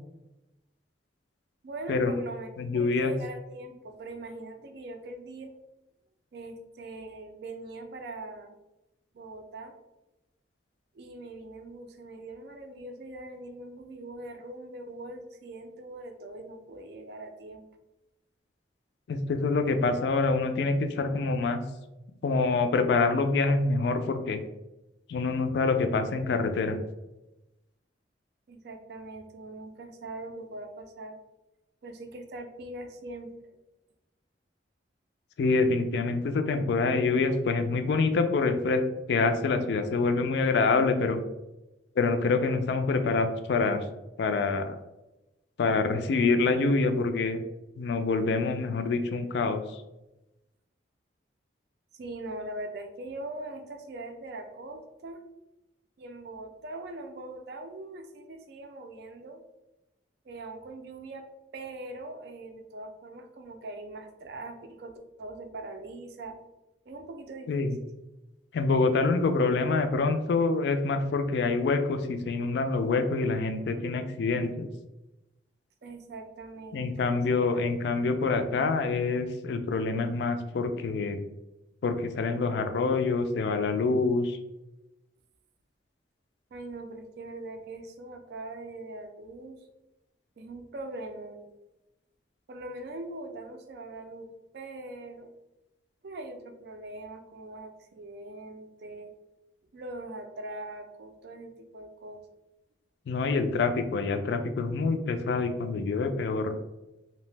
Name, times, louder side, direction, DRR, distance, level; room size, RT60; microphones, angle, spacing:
voice 1, 1.6-5.5 6.3-8.5 9.1-9.8 10.9-17.7 28.5-31.2 31.8-33.6 51.9-55.2 56.0-59.4 60.2-61.3 61.5-66.4 66.9-67.8 75.8-77.7 86.5-89.6 90.4-91.5 92.5-95.3 96.0-99.1 99.7-102.2, right 2 dB, 60° right, 6 dB, 0.4 m, -42 dB
voice 2, 2.6-3.1 19.1-21.6 22.2-24.4 25.1-26.8 35.4-38.8 39.1-41.2 42.0-43.8 44.2-44.8 45.6-47.4 47.8-49.6 67.5-67.8 68.5-74.7 76.7-81.2 81.8-84.4 103.1-106.6, left 3 dB, 65° left, 7 dB, 0.3 m, -26 dB
2.7 x 2.1 x 3.2 m, 0.96 s
head